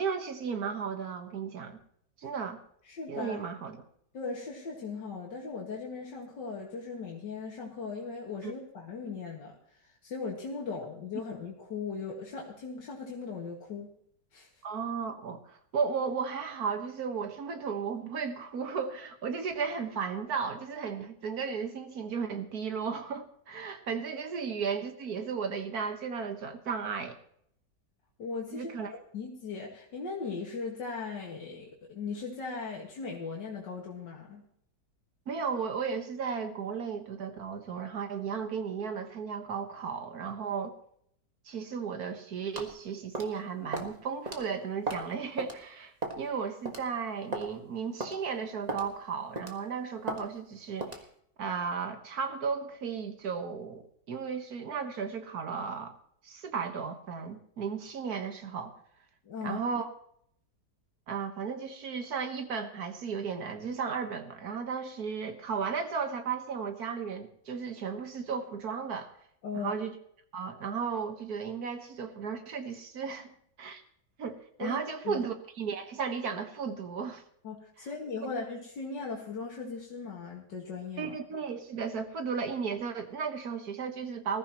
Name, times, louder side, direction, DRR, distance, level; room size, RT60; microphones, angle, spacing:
voice 1, 0.0-1.8 2.2-2.6 3.1-3.8 8.4-8.5 14.6-27.2 28.5-28.9 35.3-40.8 41.5-51.0 51.4-56.0 56.2-58.7 59.4-59.9 61.1-69.1 69.5-70.0 70.3-73.3 73.6-73.8 74.2-77.2 77.8-77.9 78.2-78.3 81.0-84.4, right 6 dB, 60° right, 6 dB, 1.8 m, -35 dB
voice 2, 2.9-3.4 4.1-13.9 14.3-14.5 28.2-34.4 59.2-59.6 69.4-69.8 74.6-74.8 75.0-75.2 77.4-81.1, left 4 dB, 85° left, -2 dB, 2.5 m, -38 dB
sound 1, 42.6-42.7 43.1-43.4 43.7-43.9 44.3-44.4 44.9-45.1 45.4-45.5 46.0-46.3 46.7-46.8 47.3-47.5 48.0-48.2 48.7-48.9 49.4-49.6 50.1-50.2 50.8-51.0, right 2 dB, 25° right, 1.5 m, -35 dB
20.5 x 14.0 x 3.0 m, 0.68 s
omnidirectional pair, 1.9 m